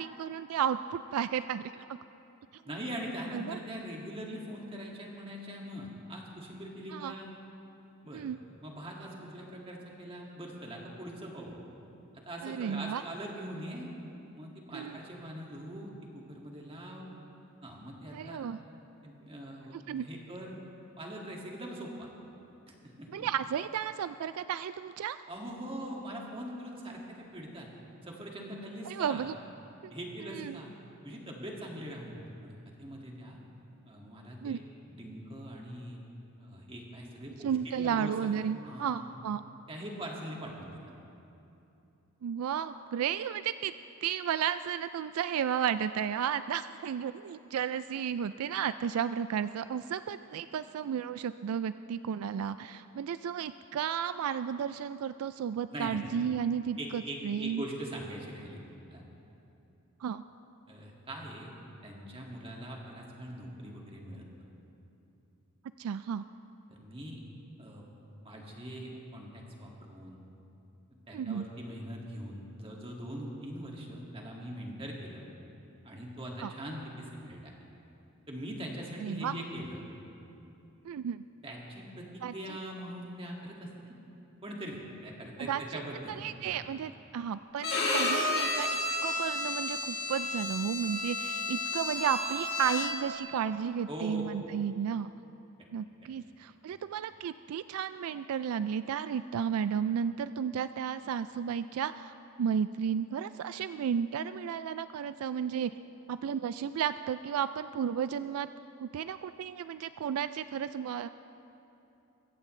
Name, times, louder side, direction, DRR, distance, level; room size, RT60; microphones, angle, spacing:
voice 1, 0.0-1.8 3.3-3.6 6.9-7.1 8.1-8.4 12.4-13.0 14.7-15.0 18.1-18.6 19.7-20.1 23.1-25.2 28.9-29.3 29.8-29.9 30.4-30.6 34.4-34.6 37.4-39.4 42.2-43.7 44.0-57.6 60.0-60.2 65.8-66.2 71.1-71.5 76.4-76.5 79.0-79.3 80.8-81.2 82.2-82.3 85.5-85.6 86.2-88.7 89.0-95.1 95.7-105.7 106.1-108.5 108.8-111.1, right 8 dB, 75° right, 13 dB, 0.3 m, -33 dB
voice 2, 2.6-7.3 8.0-8.2 8.6-11.6 12.1-13.9 14.3-17.1 17.6-18.4 19.0-20.6 21.0-22.1 22.7-23.3 25.3-27.7 28.0-29.3 29.9-30.7 31.0-33.4 33.8-36.0 36.4-37.5 37.8-38.3 38.6-39.1 39.7-40.8 55.7-56.0 56.8-59.0 60.7-61.5 61.8-64.5 66.7-67.2 67.6-67.8 68.2-70.2 71.1-75.2 75.8-77.5 78.3-79.9 81.4-83.9 84.4-86.2 86.4-86.6 93.9-94.4 95.6-95.7 96.0-96.1, equal, 25° right, -2 dB, 2.1 m, -42 dB
Bowed string instrument, 87.6-93.2, left 2 dB, 45° left, 2.2 m, -32 dB
22.5 x 15.5 x 3.2 m, 2.9 s
head